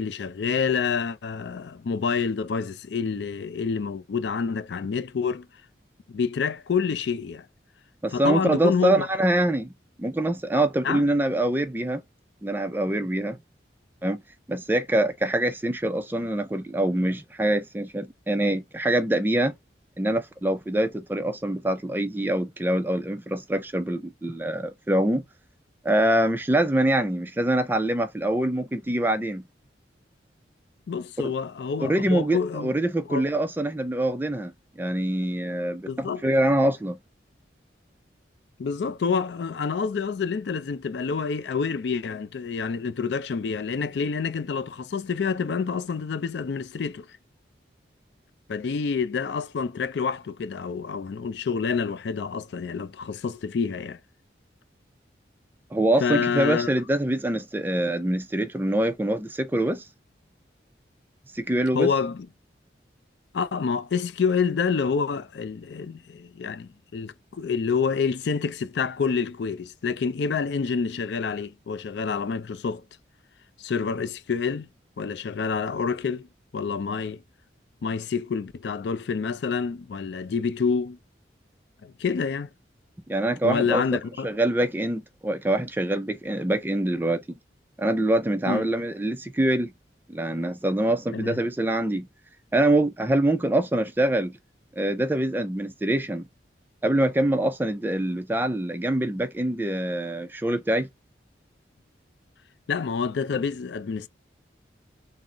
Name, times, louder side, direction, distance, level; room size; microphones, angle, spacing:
voice 1, 0.0-5.5 6.1-7.5 8.1-9.1 10.8-11.1 30.9-32.7 33.1-33.3 35.9-36.2 38.6-47.1 48.5-54.0 56.0-56.7 61.7-62.3 63.3-72.8 73.6-74.7 75.0-76.3 76.5-77.2 77.8-81.0 81.8-82.5 83.4-84.3 88.5-88.7 91.1-91.4 102.7-104.1, left 5 dB, 70° left, 0.4 m, -27 dB
voice 2, 8.0-9.7 10.0-12.0 12.4-13.4 14.0-14.2 14.5-19.5 20.0-25.2 25.8-29.5 31.2-31.3 31.8-37.0 55.7-59.9 61.3-61.9 83.1-83.8 84.2-87.2 87.8-89.7 90.1-92.1 92.5-94.4 94.7-96.3 96.8-100.9, right 1 dB, 10° right, 0.3 m, -24 dB
3.8 x 2.0 x 4.2 m
head